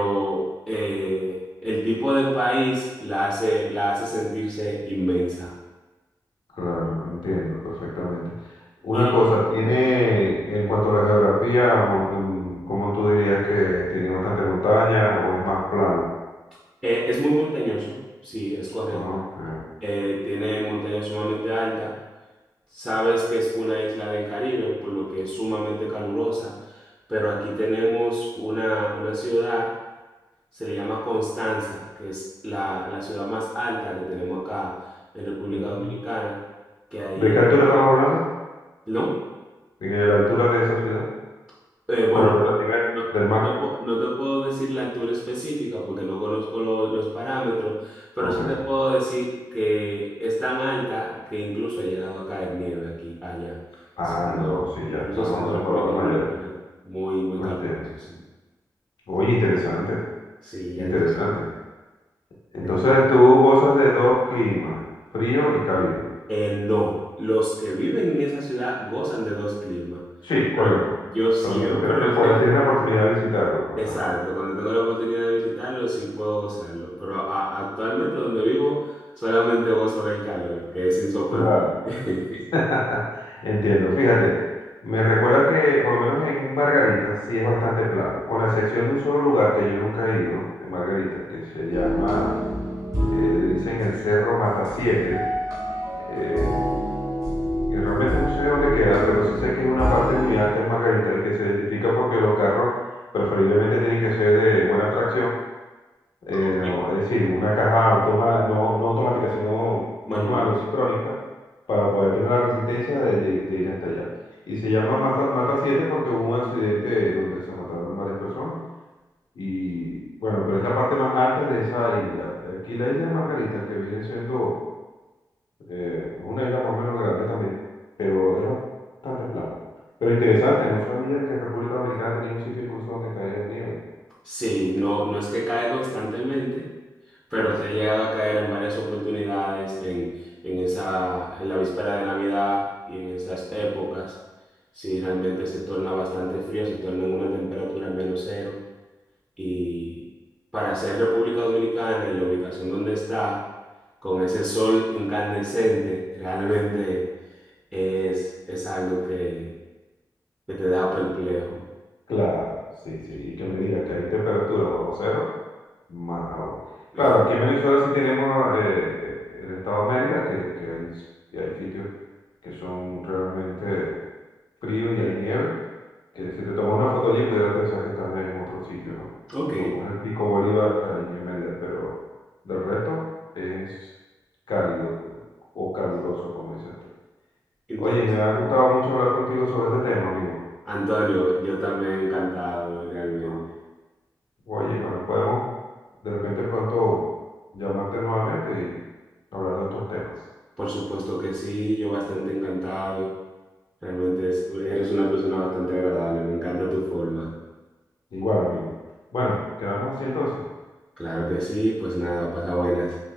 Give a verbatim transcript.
eh, el tipo de país la hace, la hace sentirse inmensa. Claro, entiendo perfectamente. Una cosa, tiene, en cuanto a la geografía, mm, ¿cómo tú dirías que tiene bastante montaña o es más plano? Eh, es muy montañoso, sí, es Ah, correcto. ok. Eh, tiene montañas sumamente altas. Sabes que es una isla del Caribe, por lo que es sumamente calurosa, pero aquí tenemos una, una ciudad, se le llama Constanza, que es la, la ciudad más alta que tenemos acá en República Dominicana, que ¿De qué ahí, altura estamos hablando? ¿no? ¿De la altura de esa ciudad? Eh, bueno, Por el nivel no, del no te, mar. pu- no te puedo decir la altura específica porque no conozco lo- los parámetros, pero sí Ok. te puedo decir que es tan alta que incluso ha llegado a caer nieve aquí, allá, Ah, no, siendo, sí, ya incluso estamos siendo en República palabras mayores. Dominicana, muy, muy Entiendo. caluroso, sí. Oye, interesante, Sí, ya tú interesante. sabes. Entonces tú gozas de dos climas, frío y cálido. Eh, no, los que viven en esa ciudad gozan de dos climas, Sí, pero correcto. yo Cuando, que, que siempre puedes tener la oportunidad de visitarlo, pues, claro. exacto, cuando tengo la oportunidad de visitarlo sí puedo gozarlo, pero a- actualmente donde vivo solamente gozo del calor, que es insoportable. Claro. Entiendo, fíjate, me recuerda que por lo menos en Margarita sí es bastante plano, con la excepción de un solo lugar que yo nunca he ido en Margarita, que se llama, eh, le dicen el Cerro Matasiete. eh, y realmente no sé dónde queda, pero sí sé que es una parte muy alta en Margarita y que se identifica porque los carros preferiblemente tienen que ser de buena tracción, Ok. eh, o es decir, una caja automática, no, no automática, sino manual o Manual. sincrónica, para poder tener la resistencia de, de- de ir hasta allá. Y se llama Mata, Mata siete porque hubo un accidente donde se mataron varias personas. Y bueno, pero es la parte más alta de esa isla. Aquí la isla de Margarita, que viene siendo eh, una isla más o menos grande también, pero es bastante plana. Pero interesante, no sabía que República Dominicana tenía un sitio incluso donde caía nieve. Sí, no, no es que cae constantemente, pero se ha llegado a caer en varias oportunidades en, en esa, en la víspera de Navidad y en esas épocas. Sí, realmente se torna bastante frío, se torna en una temperatura menos cero. Y para ser República Dominicana y la ubicación donde está, con ese sol incandescente, realmente es, es algo que, que te da perplejo. Claro, sí, sí. Y que me diga que hay temperatura bajo cero, más aún. Claro, aquí en Venezuela sí tenemos eh, el estado Mérida, que, que hay, que hay sitios que son realmente fríos y hay nieve, que si te tomas una foto allí pudieras pensar que estás en otro sitio, ¿no? Ok, Como es el Pico Bolívar allí en Mérida, pero del resto es cálido o caluroso, como dices tú. Oye, me ha interesante. gustado mucho hablar contigo sobre este tema, amigo. Antonio, yo también encantado, Ah, realmente. Oye, bueno, podemos de repente pronto llamarte nuevamente y hablar de otros temas. Por supuesto que sí, yo bastante encantado. Realmente es- eres una persona bastante agradable, me encanta tu forma. Igual, amigo. Bueno, quedamos así entonces. Claro que sí, pues nada, pasa buenas.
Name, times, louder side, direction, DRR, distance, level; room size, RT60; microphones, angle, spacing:
voice 1, 0.0-5.5 8.9-9.3 16.8-19.0 19.8-21.9 22.7-29.7 30.5-36.4 36.9-37.4 38.9-39.1 41.9-42.3 42.9-53.6 54.3-56.5 56.8-58.2 60.4-60.9 62.6-62.7 66.3-70.0 70.6-72.4 73.8-81.5 81.8-82.5 106.6-106.7 110.0-110.5 134.2-136.6 137.3-140.1 140.4-144.1 144.7-148.6 149.4-150.0 150.5-153.4 154.0-157.0 157.7-159.5 160.5-161.6 166.9-167.1 179.3-179.8 187.7-188.0 188.4-188.5 190.6-193.4 200.6-203.1 203.8-207.3 211.0-213.0, equal, 15° right, -7 dB, 0.8 m, -26 dB
voice 2, 6.6-8.2 8.8-16.0 18.9-19.6 35.5-35.9 37.1-38.2 39.8-41.0 42.1-42.8 43.1-43.4 48.2-48.6 54.0-56.3 57.4-57.9 59.1-60.0 60.8-61.4 62.5-64.8 65.1-66.0 70.2-70.8 71.4-73.8 81.3-81.7 82.5-84.4 84.8-92.3 93.1-95.2 96.1-96.6 97.7-102.7 103.1-105.3 106.3-111.1 111.7-114.0 114.5-118.6 119.4-124.6 125.7-127.5 128.0-128.5 129.0-129.5 130.0-133.8 134.8-134.9 137.5-137.6 162.1-162.6 162.8-165.2 165.9-166.6 167.0-170.9 171.3-171.9 172.4-173.9 174.6-175.5 176.1-179.1 179.6-181.9 182.4-183.0 183.3-183.7 184.5-185.1 185.5-186.6 187.8-190.4 193.2-193.4 194.5-195.4 196.0-197.0 197.5-198.7 199.3-200.1 208.1-208.7 209.1-210.4, left 1 dB, 90° left, -4 dB, 0.8 m, -22 dB
Eroika remix, 91.7-100.5, equal, 45° right, 1.2 m, -26 dB
5.2 x 2.5 x 2.3 m, 1.2 s
cardioid pair, 65°, 8 cm